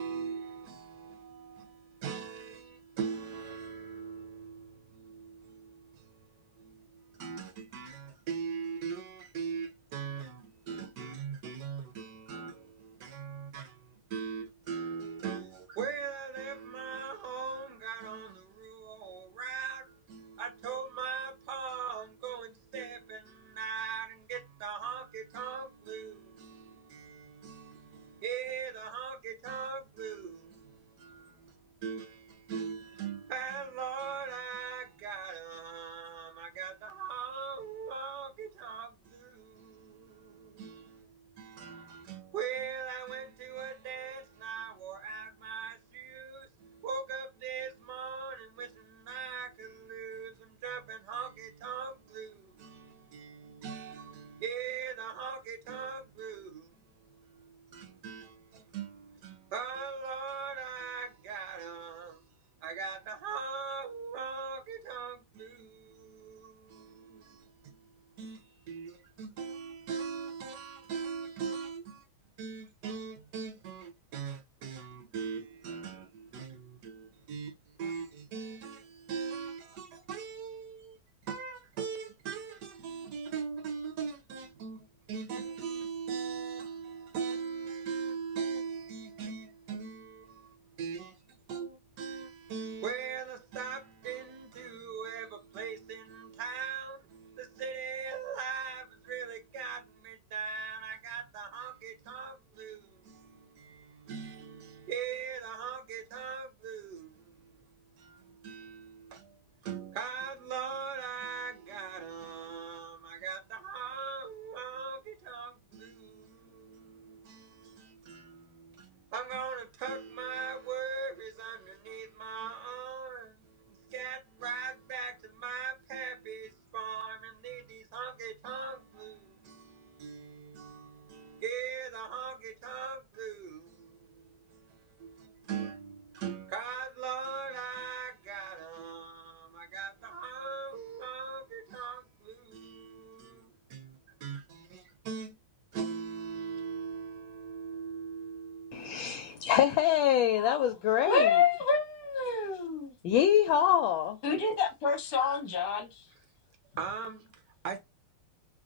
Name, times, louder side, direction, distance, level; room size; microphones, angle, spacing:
voice 1, 0.0-6.3 6.6-62.3 62.6-72.1 72.4-81.0 81.2-91.2 91.5-107.5 108.0-145.4 145.7-149.5 156.8-157.8, right 6 dB, 65° right, 1.1 m, -40 dB
voice 2, 148.7-151.4 153.0-154.2, left 10 dB, 80° left, 1.3 m, -25 dB
voice 3, 151.0-152.9 154.2-155.9, left 5 dB, 60° left, 1.4 m, -27 dB
3.2 x 2.5 x 2.4 m
omnidirectional pair, 2.2 m